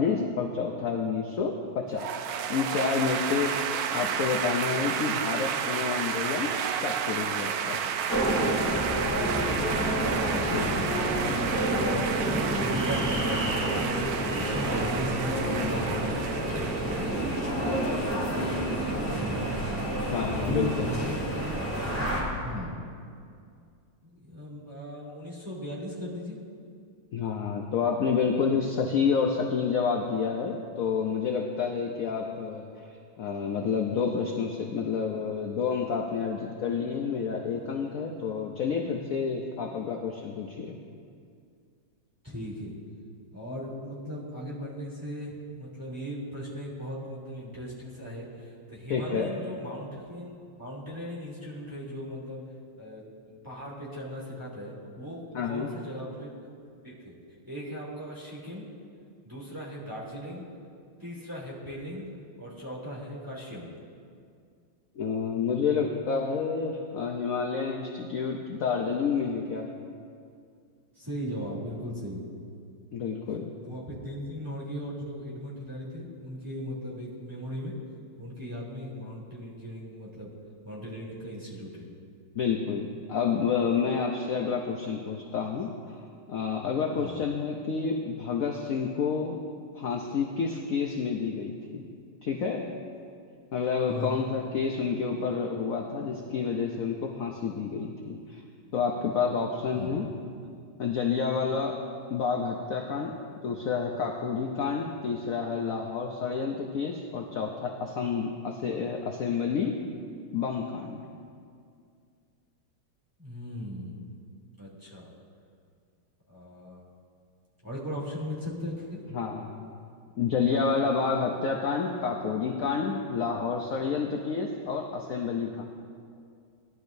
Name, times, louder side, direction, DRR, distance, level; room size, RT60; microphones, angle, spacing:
voice 1, 0.0-2.2 2.5-6.5 6.8-7.8 10.5-10.7 20.1-20.9 27.1-32.7 33.2-40.8 48.9-49.3 55.3-55.7 65.0-69.7 72.9-73.5 82.3-89.4 89.7-91.8 92.2-92.7 93.5-98.4 98.7-100.1 100.8-101.8 102.1-103.1 103.4-109.7 110.3-111.0 119.1-119.8 120.2-125.6, left 6 dB, 65° left, 1 dB, 0.8 m, -29 dB
sound 1, 2.0-17.5, right 8 dB, 85° right, 1.4 m, -32 dB
sound 2, 8.1-22.2, right 1 dB, 5° left, 2.8 m, -29 dB
voice 2, 10.7-11.7 12.4-16.1 16.8-17.4 18.3-19.5 20.4-21.2 22.4-22.7 24.0-26.4 42.2-42.7 43.3-52.4 52.8-56.5 56.8-57.2 57.4-58.7 59.2-60.5 61.0-62.1 62.4-63.7 70.9-72.2 73.5-77.8 78.2-80.3 80.6-81.9 87.0-87.2 93.9-94.2 99.7-100.0 113.2-114.0 114.6-115.1 116.3-116.8 117.6-119.0, equal, 10° right, -7 dB, 3.0 m, -38 dB
18.5 x 11.5 x 2.7 m, 2.3 s
omnidirectional pair, 2.3 m